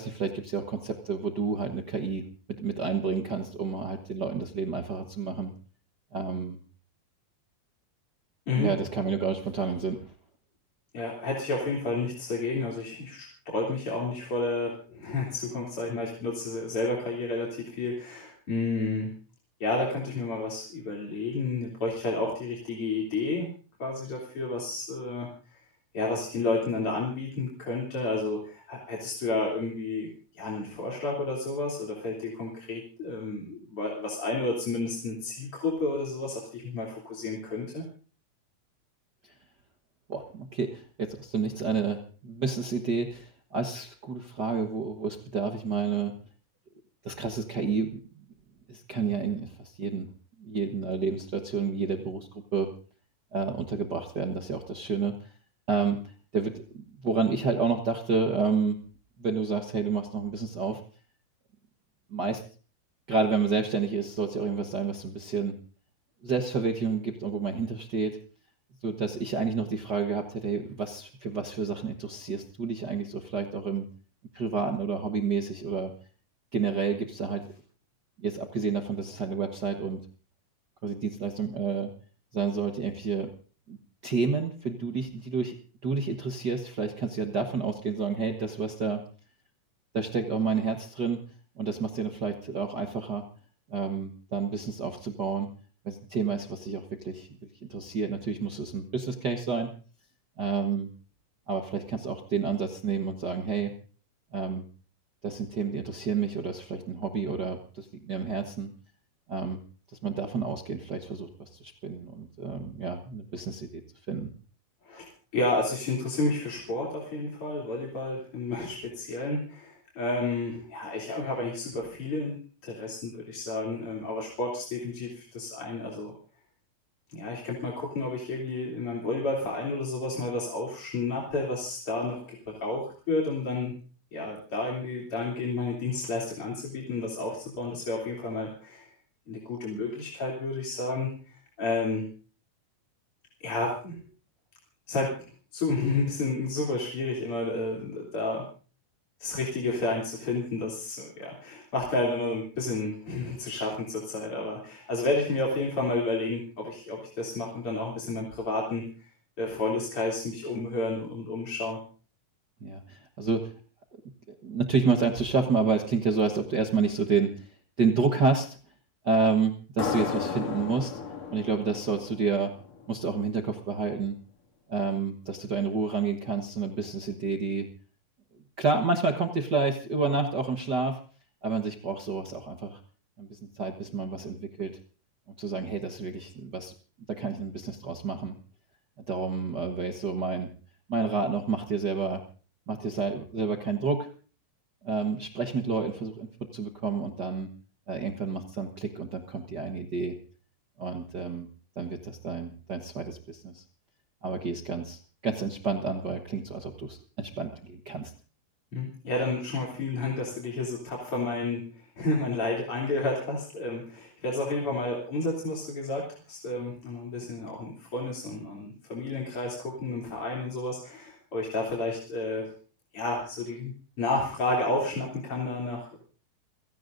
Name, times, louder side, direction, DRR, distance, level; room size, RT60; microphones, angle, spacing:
voice 1, 0.0-5.5 6.1-6.6 8.6-10.1 39.2-39.3 40.1-46.1 47.0-48.0 48.7-50.1 50.4-52.7 53.3-55.3 55.7-58.8 59.2-60.8 62.1-62.4 63.1-65.6 66.2-68.2 68.8-73.9 74.3-75.9 76.5-77.5 78.2-80.0 80.8-81.9 82.3-83.3 83.7-83.8 84.0-85.5 85.8-89.0 89.9-91.2 91.6-93.2 93.7-95.5 95.8-97.3 97.7-99.7 100.4-100.9 101.5-103.7 104.3-104.6 105.2-108.7 109.3-109.6 110.0-113.8 114.1-114.3 162.6-163.5 164.3-168.6 169.0-171.0 171.3-172.5 172.9-174.2 174.7-177.7 178.6-181.0 181.4-182.8 183.2-184.8 185.4-186.7 187.1-188.4 189.1-190.5 190.9-192.2 192.7-194.1 194.8-197.5 197.9-200.2 200.8-201.5 201.8-203.6 204.2-208.1, right 5 dB, 60° right, 5 dB, 1.1 m, -30 dB
voice 2, 10.9-19.1 19.6-23.5 23.8-25.6 25.9-30.1 30.3-37.8 114.8-122.4 122.6-126.1 127.1-133.7 134.1-138.9 139.3-142.0 143.4-144.1 144.9-145.2 145.5-148.5 149.2-159.1 159.4-161.8 208.7-222.5 222.9-223.7 224.0-226.0, left 2 dB, 40° left, -2 dB, 3.9 m, -31 dB
sound 1, 169.8-173.1, left 6 dB, 70° left, 3.9 m, -34 dB
29.5 x 17.0 x 2.6 m, 0.39 s
omnidirectional pair, 3.9 m